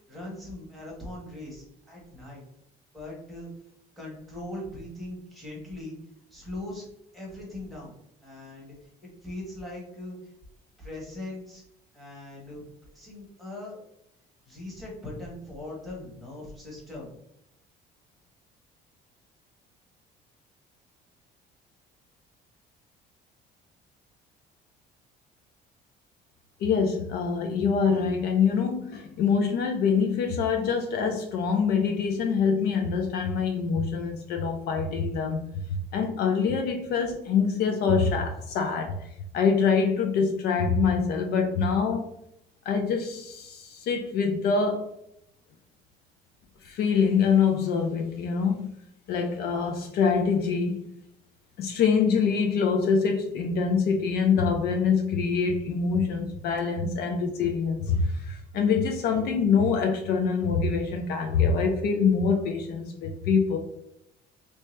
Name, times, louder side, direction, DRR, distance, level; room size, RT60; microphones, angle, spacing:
voice 1, 0.1-2.4 2.9-3.5 4.0-6.0 6.3-6.9 7.1-7.9 8.2-8.7 9.2-10.2 10.8-11.6 11.9-13.8 14.4-17.1, left 1 dB, ahead, -4 dB, 1.1 m, -40 dB
voice 2, 26.6-35.5 35.9-39.1 39.3-42.1 42.7-44.9 46.6-48.7 49.1-50.8 51.6-63.6, left 5 dB, 55° left, 4 dB, 0.5 m, -25 dB
3.2 x 2.7 x 3.1 m, 0.77 s
cardioid pair, 165°, 19 cm